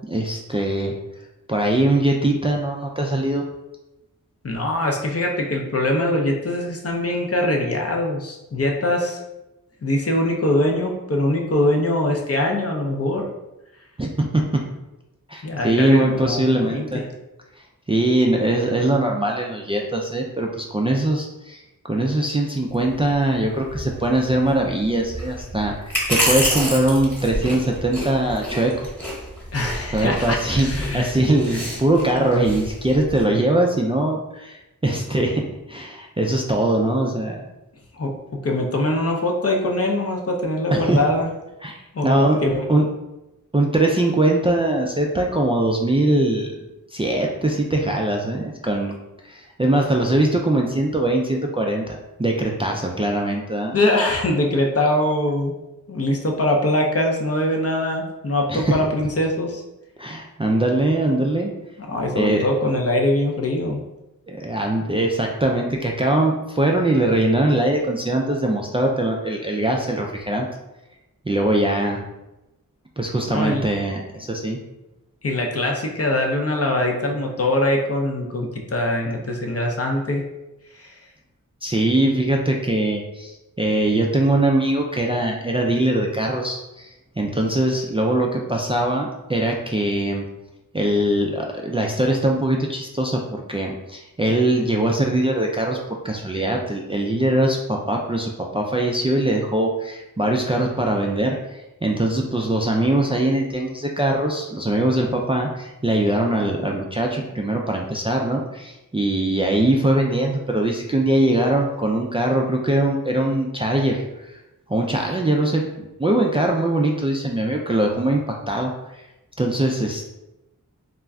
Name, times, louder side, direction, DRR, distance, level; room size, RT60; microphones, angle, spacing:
voice 1, 0.1-0.9 1.5-3.5 14.0-14.6 15.3-17.0 17.9-28.9 29.9-30.7 30.9-35.4 35.7-37.5 40.7-41.0 41.6-41.8 42.0-42.4 42.7-42.9 43.5-46.5 46.9-48.9 49.2-53.8 58.5-58.8 60.0-61.5 62.1-62.5 64.3-70.5 71.3-72.0 73.0-74.6 81.6-86.9 87.2-90.3 90.7-114.0 114.7-119.0 119.4-120.1, right 1 dB, 15° right, 0 dB, 0.3 m, -21 dB
voice 2, 4.4-9.2 9.8-13.3 15.4-17.0 29.5-31.1 31.5-31.6 37.9-41.3 41.9-42.7 53.7-55.6 55.9-59.6 61.9-63.8 73.3-73.6 75.2-80.3 80.7-80.9, left 1 dB, 45° left, 1 dB, 0.5 m, -22 dB
sound 1, 22.7-33.2, equal, 5° left, 1.1 m, -29 dB
2.4 x 2.1 x 3.5 m, 0.96 s
wide cardioid pair, 45°, 34 cm